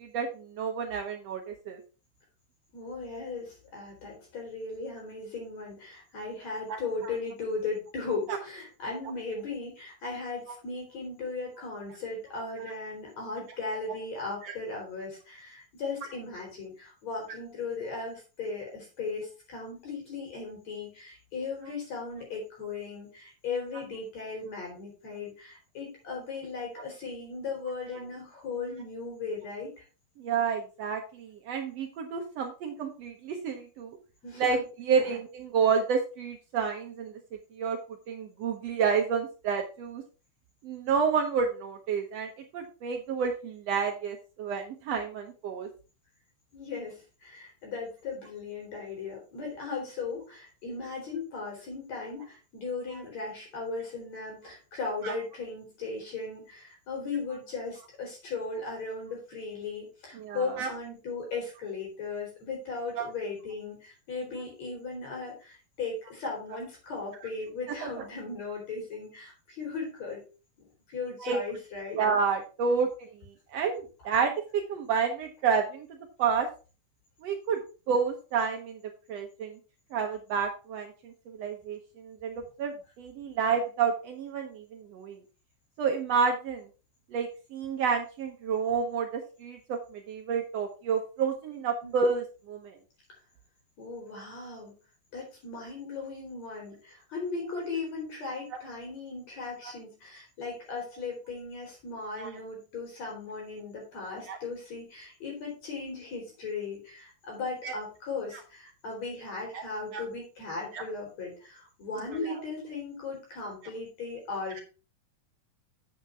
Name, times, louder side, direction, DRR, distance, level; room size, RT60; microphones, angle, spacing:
voice 1, 0.0-1.8 6.7-7.1 12.6-12.7 14.4-14.5 27.9-28.0 30.2-34.0 34.4-37.1 37.5-37.8 38.1-40.0 40.6-45.7 55.0-55.2 60.2-60.7 63.0-63.1 67.8-67.9 71.2-71.4 71.9-72.9 73.5-76.5 77.2-77.6 77.9-78.8 79.1-79.6 79.9-85.2 85.8-86.6 87.1-92.8 99.6-99.7 102.2-102.3 104.3-104.4 107.6-107.7 109.5-109.6 109.9-110.0 110.7-110.8, right 6 dB, 65° right, 3 dB, 1.8 m, -30 dB
voice 2, 2.7-29.8 34.2-34.5 34.9-35.2 46.5-70.2 70.9-72.0 72.6-72.8 91.8-92.1 93.8-94.8 95.1-114.6, left 4 dB, 55° left, -1 dB, 5.2 m, -37 dB
8.0 x 7.8 x 3.5 m, 0.33 s
omnidirectional pair, 3.6 m